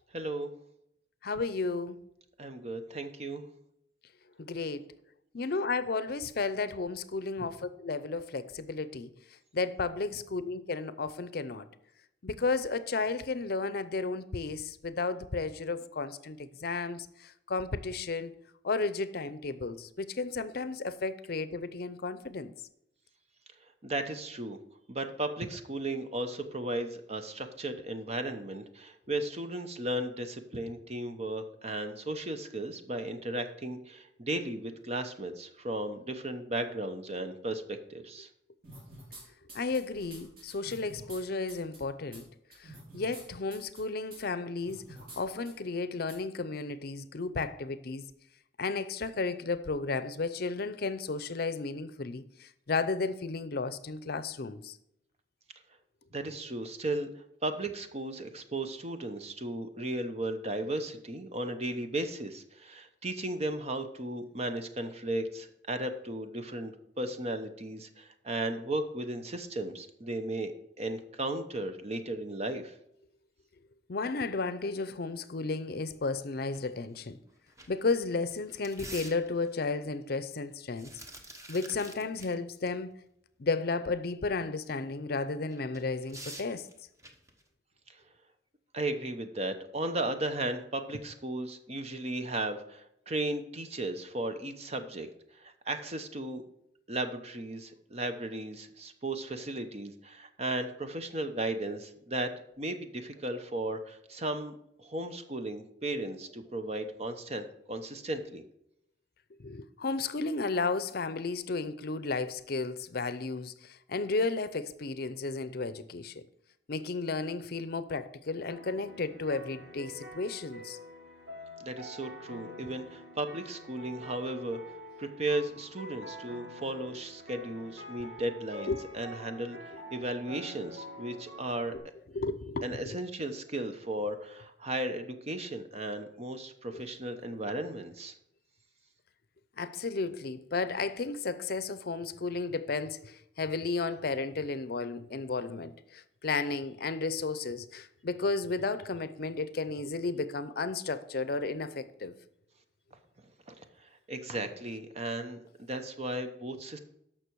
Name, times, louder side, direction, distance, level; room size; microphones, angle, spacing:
voice 1, 0.1-0.5 2.4-3.5 7.4-7.5 23.8-24.6 24.9-38.3 56.1-72.7 87.9-88.0 88.7-95.1 95.3-96.4 96.9-108.4 121.6-124.6 125.0-131.7 132.6-138.1 153.5-156.8, right 1 dB, 35° right, 0.9 m, -35 dB
voice 2, 1.2-2.0 4.4-4.8 5.3-9.1 9.5-11.7 12.2-18.3 18.6-22.5 39.5-42.3 42.6-44.8 45.1-48.0 48.6-54.8 73.9-77.2 77.7-80.9 81.5-82.9 83.4-86.7 109.4-116.2 116.7-120.8 122.6-122.7 128.7-128.8 132.1-133.0 136.7-136.8 139.6-152.1, left 3 dB, 60° left, 0.6 m, -33 dB
sound 1, 38.6-39.2 39.5-41.2 41.5-41.8 42.1-42.2 42.5-43.2 43.5-43.8 44.1-44.2 44.6-45.2 45.5-45.6 46.1-46.2, right 1 dB, 55° right, 4.6 m, -48 dB
sound 2, 76.5-76.6 77.0-77.1 77.5-79.6 80.5-82.3 82.7-82.8 85.5-87.4, right 1 dB, 20° right, 1.2 m, -47 dB
sound 3, 118.5-131.8, equal, 90° right, 3.6 m, -47 dB
13.5 x 5.9 x 4.7 m
head